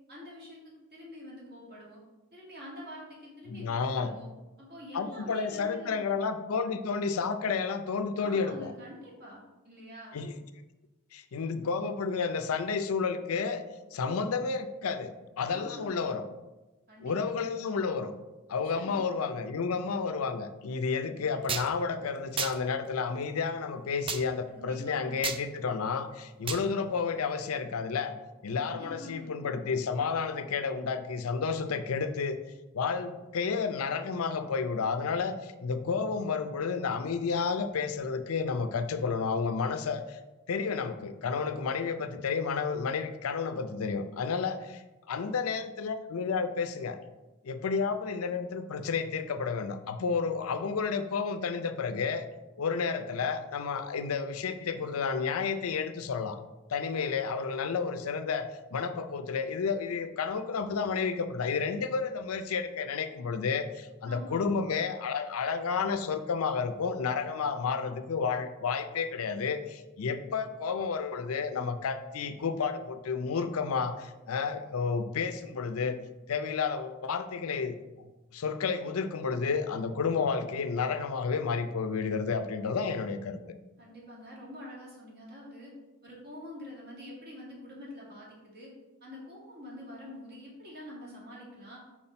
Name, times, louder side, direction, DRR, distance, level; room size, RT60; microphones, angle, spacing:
voice 1, 0.1-2.0 2.3-4.3 4.6-6.1 8.2-10.2 15.4-16.2 16.9-17.2 18.6-19.0 24.4-25.2 28.6-29.3 64.1-64.6 83.8-85.7 86.0-88.7 89.0-91.8, left 1 dB, 45° right, -4 dB, 2.2 m, -46 dB
voice 2, 3.5-4.1 4.9-8.7 10.1-10.3 11.1-13.6 13.9-16.2 17.0-18.1 18.5-28.1 28.4-32.4 32.7-40.2 40.5-47.0 47.4-52.3 52.6-56.4 56.7-76.0 76.3-78.1 78.3-83.4, left 5 dB, 80° left, 10 dB, 0.5 m, -31 dB
whip slap belt punch, 21.5-21.7 22.4-22.6 24.1-24.2 25.2-25.4 26.5-26.6, right 6 dB, 25° right, 0.4 m, -32 dB
5.7 x 4.8 x 4.3 m, 1.1 s
head